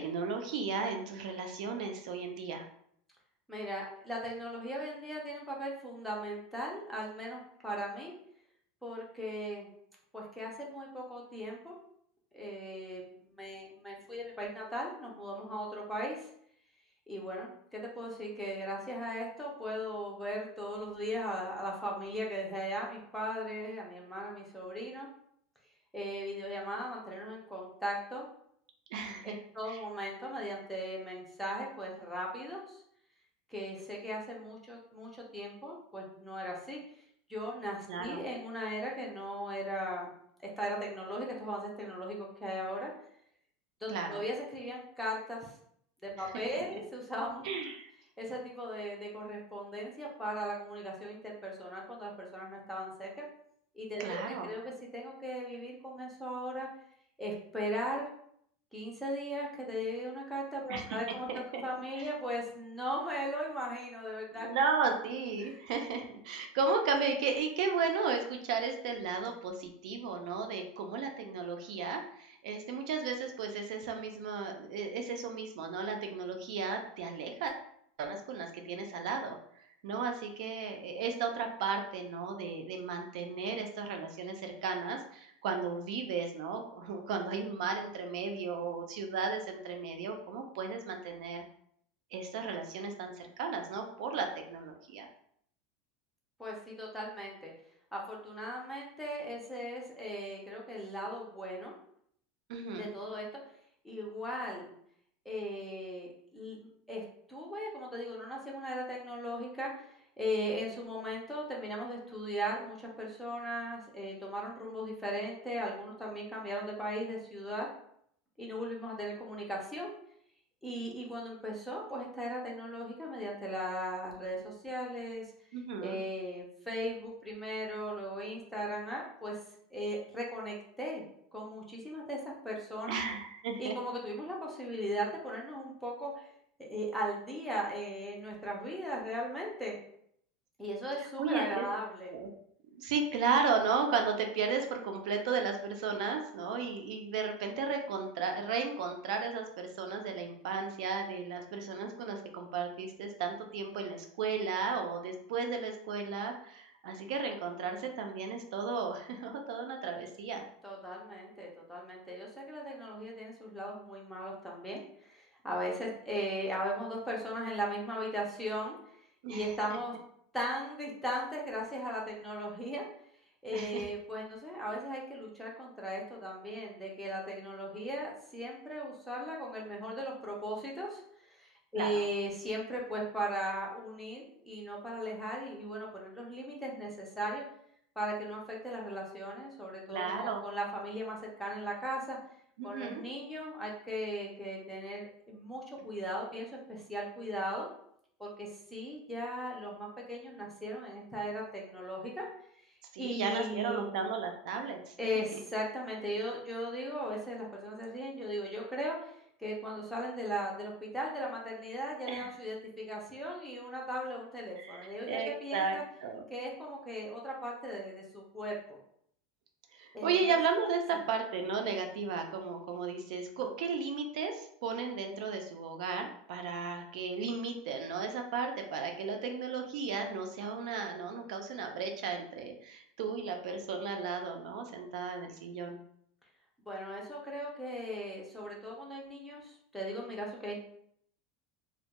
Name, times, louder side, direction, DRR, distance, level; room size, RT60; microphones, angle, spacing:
voice 1, 0.0-2.6 28.9-29.4 29.7-29.8 37.9-38.2 43.9-44.2 46.2-46.3 47.4-47.9 54.0-54.5 60.7-60.8 61.3-61.6 62.0-62.1 64.4-77.6 78.0-79.4 79.8-91.4 92.1-95.1 102.5-102.9 125.5-126.0 132.9-133.7 141.0-141.6 142.1-142.3 142.7-160.4 169.2-169.5 173.5-173.9 181.7-182.1 189.9-190.4 192.6-193.0 202.9-204.9 205.3-205.4 212.1-212.3 214.6-216.2 219.7-235.8, right 5 dB, 80° right, 4 dB, 0.4 m, -35 dB
voice 2, 3.5-8.1 8.8-9.7 10.1-11.8 12.3-13.0 13.3-16.3 17.1-25.1 25.9-28.3 29.2-32.8 33.5-36.8 37.3-40.1 40.6-42.9 43.8-45.5 46.0-47.4 48.2-53.3 53.7-56.7 57.2-58.1 58.7-61.3 61.6-64.5 65.4-65.6 96.4-97.5 97.9-101.7 102.8-103.4 103.8-104.7 105.3-109.9 110.2-117.7 118.4-119.9 120.6-125.2 125.8-129.4 129.7-131.0 131.3-133.0 133.6-136.3 136.6-139.8 140.6-142.2 160.6-168.8 169.3-170.0 170.3-172.9 173.4-187.4 188.0-192.2 192.6-197.7 198.2-202.3 203.0-203.9 205.0-215.8 216.3-218.8 219.9-220.1 220.9-221.0 236.7-240.6, equal, ahead, -3 dB, 0.4 m, -38 dB
2.2 x 2.1 x 2.8 m, 0.67 s
supercardioid pair, 175°, 4 cm